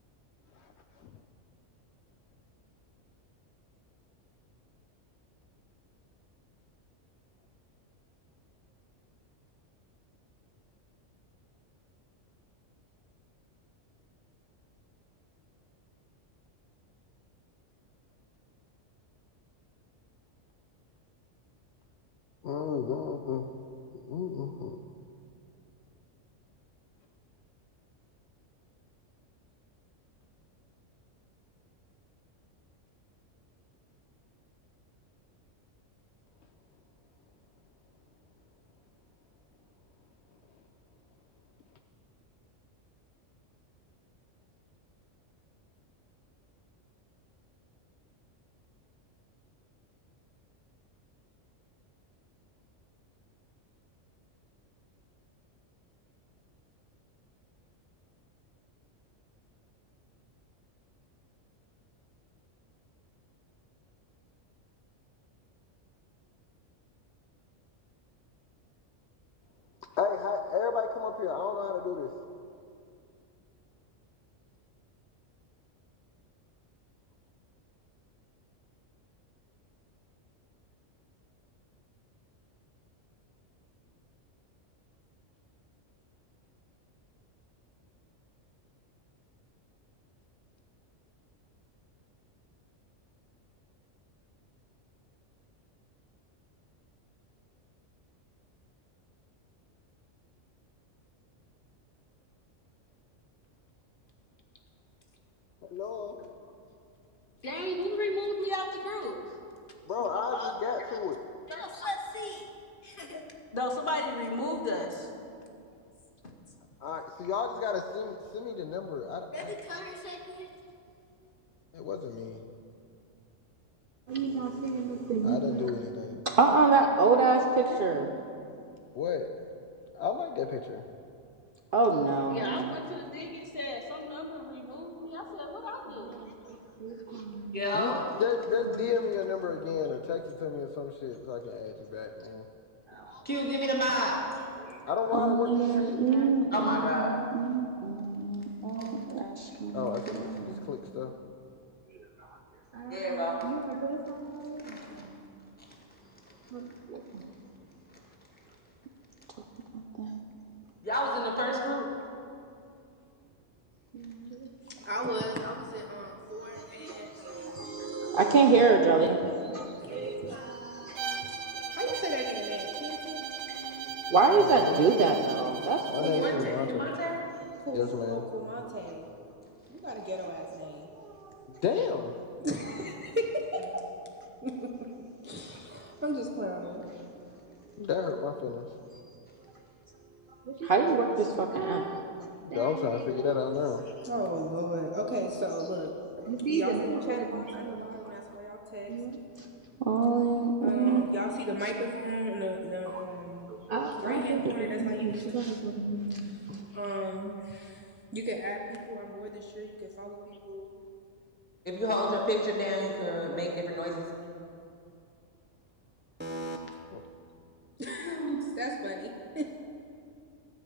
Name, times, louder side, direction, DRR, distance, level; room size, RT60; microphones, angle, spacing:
voice 1, 22.4-23.5 23.9-24.8 70.0-72.1 105.6-106.1 109.9-111.2 116.8-119.5 121.7-122.4 125.2-126.2 128.9-129.3 129.9-130.8 137.7-142.5 144.9-146.0 149.7-151.1 174.4-174.8 175.9-176.9 177.7-178.3 181.6-182.1 187.8-188.7 192.4-194.1 216.9-217.0, left 6 dB, 65° left, 6 dB, 0.8 m, -32 dB
voice 2, 107.4-109.3 110.1-110.5 110.8-111.0 111.5-112.5 112.8-113.2 113.5-115.1 116.2-116.3 119.3-120.5 132.3-136.6 139.5-139.6 142.9-143.4 143.9-144.0, left 1 dB, 45° left, 2 dB, 1.1 m, -36 dB
voice 3, 124.1-125.7 126.3-128.2 131.7-132.7 136.2-137.6 142.9-143.1 144.6-144.8 145.1-150.6 152.2-152.3 152.7-155.2 156.5-157.3 159.7-160.2 163.9-164.5 166.4-171.7 173.4-176.5 181.0-181.3 190.5-192.0 192.5-193.4 196.3-197.9 198.9-199.1 199.8-201.1 203.7-206.3, right 4 dB, 55° right, 3 dB, 0.7 m, -28 dB
voice 4, 137.5-138.0 143.2-144.1 146.5-147.2 148.8-148.9 149.4-149.5 152.9-153.4 153.7-154.3 154.6-154.8 160.8-161.9 175.9-177.2 211.6-214.1 218.0-218.4, equal, 5° left, -3 dB, 1.7 m, -31 dB
voice 5, 164.7-167.6 169.8-170.4 171.3-171.4 171.7-173.3 174.5-174.8 176.0-176.7 177.6-179.0 179.7-180.9 182.4-183.8 184.4-184.9 185.2-186.8 194.0-195.9 196.2-198.9 200.6-203.5 204.0-205.3 206.1-210.7 216.2-216.6 217.8-218.2 218.5-219.5, equal, 15° right, 1 dB, 0.5 m, -36 dB
Bowed string instrument, 170.9-176.4, right 6 dB, 80° right, 1.1 m, -38 dB
13.0 x 5.3 x 8.4 m, 2.4 s
omnidirectional pair, 1.3 m